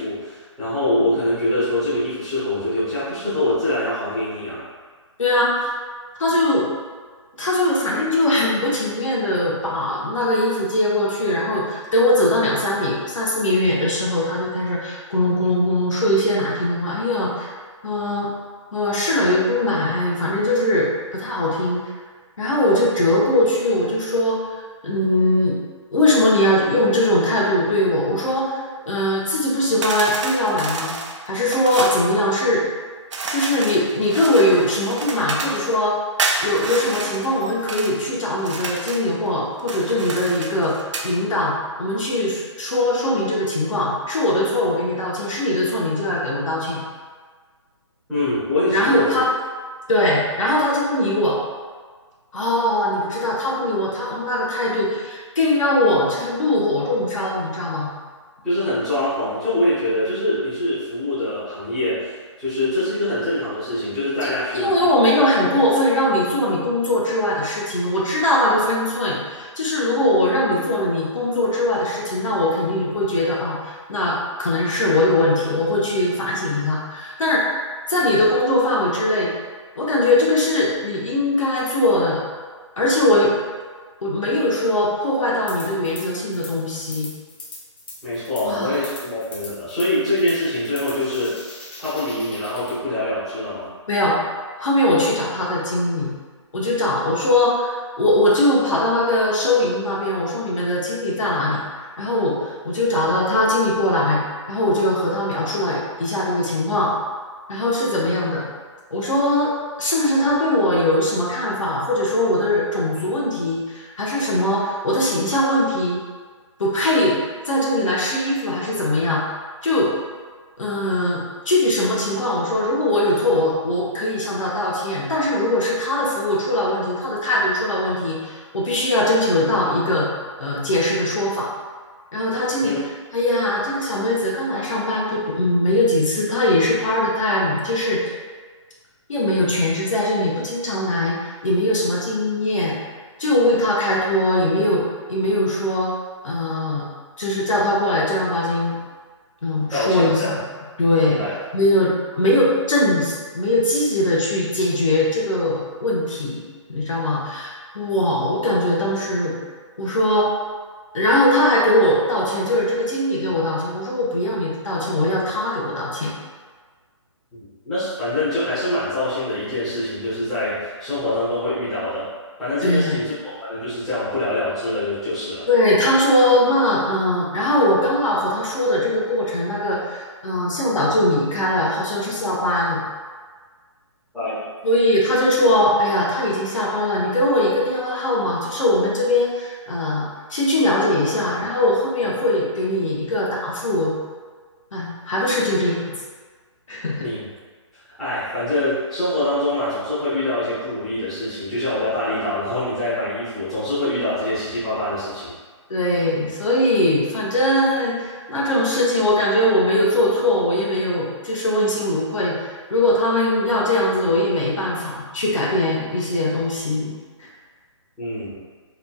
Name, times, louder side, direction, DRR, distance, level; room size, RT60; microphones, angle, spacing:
voice 1, 0.0-4.6 48.1-49.2 58.4-64.7 88.0-91.4 91.8-93.7 132.6-132.8 149.7-150.3 151.0-151.3 167.6-172.1 172.4-175.5 184.1-184.4 197.0-197.2 198.0-205.3 218.0-218.4, left 1 dB, ahead, -16 dB, 0.8 m, -24 dB
voice 2, 5.2-5.7 6.2-6.7 7.4-17.5 17.8-18.3 18.7-21.8 22.4-24.4 24.8-25.6 25.9-28.6 28.9-31.0 31.3-32.6 33.3-36.0 36.4-41.5 41.8-46.8 48.7-49.3 49.9-51.4 52.3-57.9 64.2-64.3 64.5-77.5 77.9-79.3 79.8-82.2 82.8-83.3 84.0-87.1 88.4-88.7 93.9-94.2 94.6-96.1 96.5-101.6 102.0-104.2 104.5-106.9 107.5-108.5 108.9-109.5 109.8-116.0 116.6-117.2 117.5-119.2 119.6-119.9 120.6-130.1 130.4-131.5 132.1-132.7 133.1-138.0 139.1-141.2 141.4-142.8 143.2-144.8 145.1-145.9 146.2-146.8 147.2-148.8 149.4-150.4 150.8-151.2 151.5-156.4 156.7-159.4 159.8-160.3 160.9-166.1 172.6-173.0 175.5-182.8 184.6-193.9 194.7-195.8 196.7-197.1 205.7-212.4 212.7-216.9 217.2-217.3, left 1 dB, 90° left, -4 dB, 0.8 m, -20 dB
sound 1, 29.8-32.0 33.1-35.7 36.2-37.9 38.4-39.1 39.6-41.1, right 3 dB, 70° right, 0.4 m, -29 dB
sound 2, 85.5-86.0 86.3-92.8, left 2 dB, 20° left, 0.3 m, -40 dB
3.0 x 2.5 x 2.2 m, 1.5 s
hypercardioid pair, 160°, 16 cm